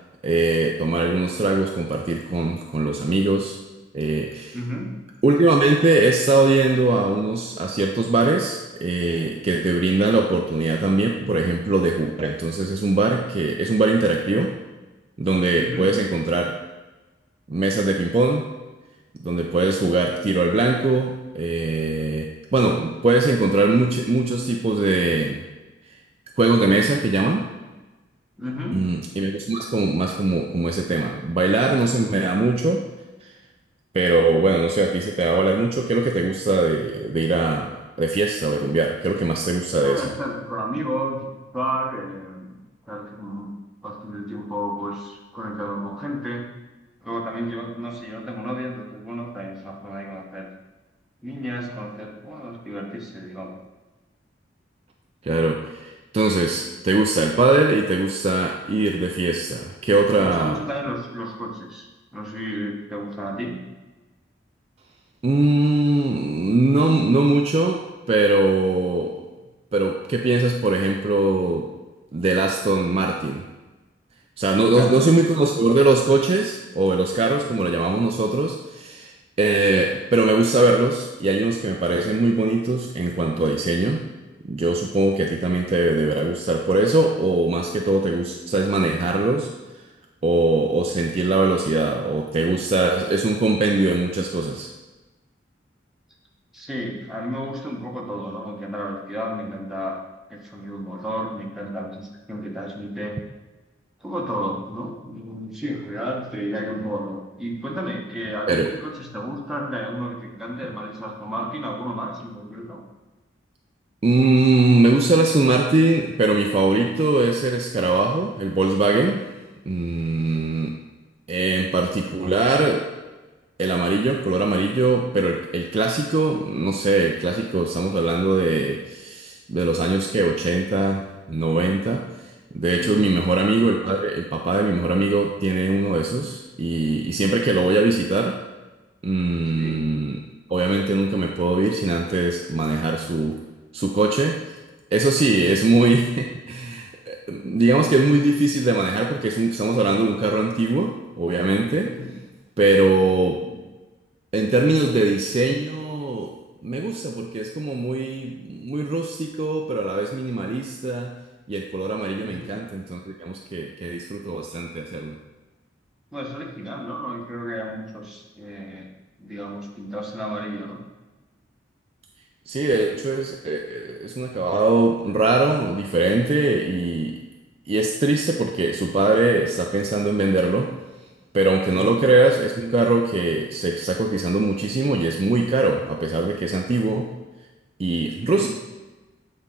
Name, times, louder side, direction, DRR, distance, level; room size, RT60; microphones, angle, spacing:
voice 1, 0.2-3.6 3.9-4.6 5.2-14.6 15.2-16.6 17.5-18.5 19.2-25.4 26.4-27.5 28.7-32.9 33.2-33.3 33.9-40.0 55.2-60.6 65.2-69.3 69.7-71.7 72.1-73.5 74.4-79.1 79.4-84.1 84.4-89.5 90.2-94.7 108.5-108.7 114.0-119.3 119.7-120.8 121.3-122.9 123.6-132.1 132.5-138.4 139.0-140.2 140.5-143.4 143.7-144.5 144.9-152.0 152.6-153.4 154.3-156.3 156.6-161.1 161.5-165.2 172.5-177.2 177.7-180.7 181.3-187.1 187.8-188.5, right 2 dB, 35° right, 2 dB, 0.4 m, -21 dB
voice 2, 4.5-4.9 15.5-15.9 28.4-28.8 39.8-41.3 41.5-43.5 43.8-46.5 47.0-50.5 51.2-53.6 60.1-63.6 74.5-75.1 96.5-100.0 100.3-103.2 104.0-112.8 132.8-133.1 139.6-139.8 145.4-145.7 151.8-152.1 153.4-153.6 162.2-162.6 166.1-168.9 169.2-170.8 181.7-182.0 188.3-188.5, equal, ahead, -3 dB, 1.0 m, -31 dB
8.1 x 4.2 x 3.7 m, 1.2 s
head